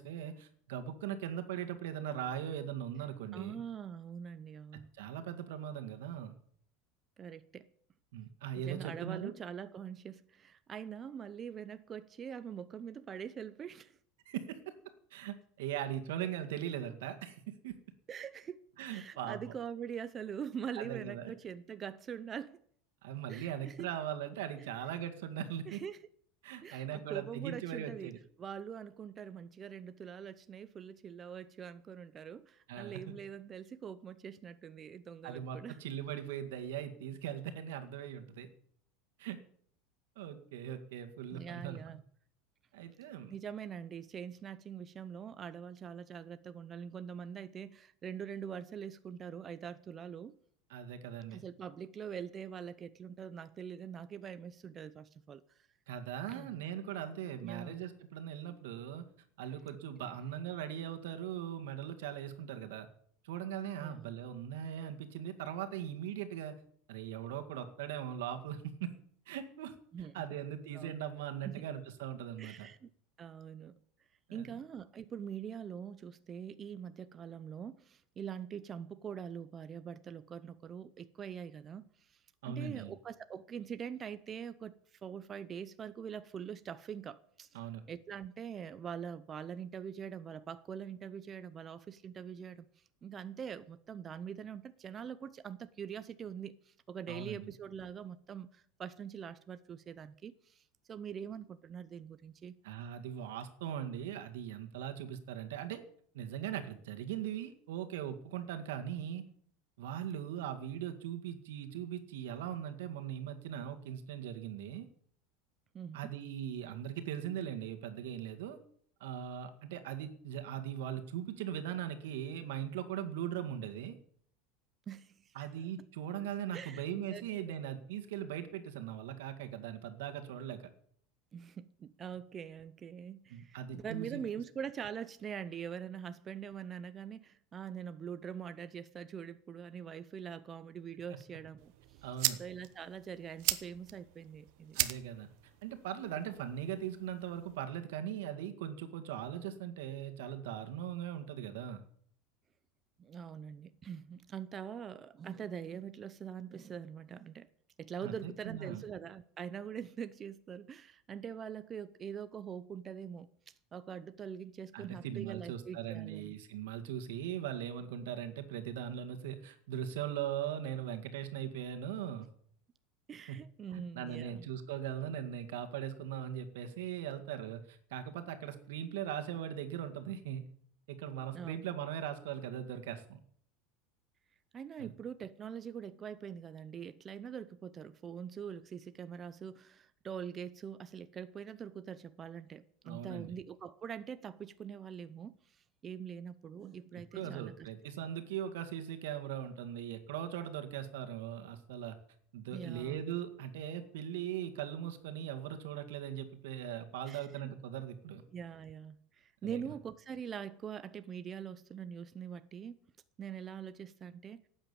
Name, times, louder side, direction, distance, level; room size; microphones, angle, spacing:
voice 1, 0.0-3.6 4.9-6.4 8.1-9.3 14.3-14.7 15.1-17.8 18.8-19.5 20.8-21.3 23.0-25.8 26.4-28.2 32.7-33.2 35.2-38.5 39.2-39.4 40.2-42.0 42.7-43.3 50.7-51.4 55.9-59.1 59.4-62.9 63.2-66.6 66.9-69.0 69.3-69.7 70.1-72.7 74.3-74.6 82.4-82.9 87.5-87.8 97.1-97.5 102.6-105.8 106.1-109.2 109.8-114.9 115.9-118.6 119.0-124.0 125.4-130.7 133.3-134.2 142.0-142.4 144.7-145.3 145.6-151.8 158.0-158.8 164.7-172.3 173.3-173.4 173.7-180.4 180.9-183.2 184.8-184.9 192.8-193.3 197.0-202.0 202.3-208.2 209.4-209.6, right 10 dB, 85° right, 2.0 m, -40 dB
voice 2, 3.3-4.9 7.2-7.7 8.6-14.0 18.1-18.6 18.9-22.6 23.3-23.9 25.7-26.0 26.6-28.1 28.4-35.8 41.3-42.0 43.3-50.4 51.3-55.7 56.3-56.6 57.4-57.8 63.8-64.1 69.9-70.1 70.7-70.9 71.4-71.7 72.4-72.9 73.2-73.8 74.3-87.6 87.9-102.5 115.7-116.1 124.9-125.5 126.5-126.8 127.1-127.5 131.3-142.0 142.4-144.8 153.0-157.5 157.8-166.4 173.1-174.5 181.3-181.6 184.5-197.7 202.5-203.0 207.1-207.5 208.3-212.8 213.2-214.4, right 8 dB, 25° right, 0.6 m, -44 dB
sound 1, 141.6-147.6, right 18 dB, 55° right, 1.0 m, -39 dB
12.5 x 8.8 x 10.0 m
supercardioid pair, 160°, 0 cm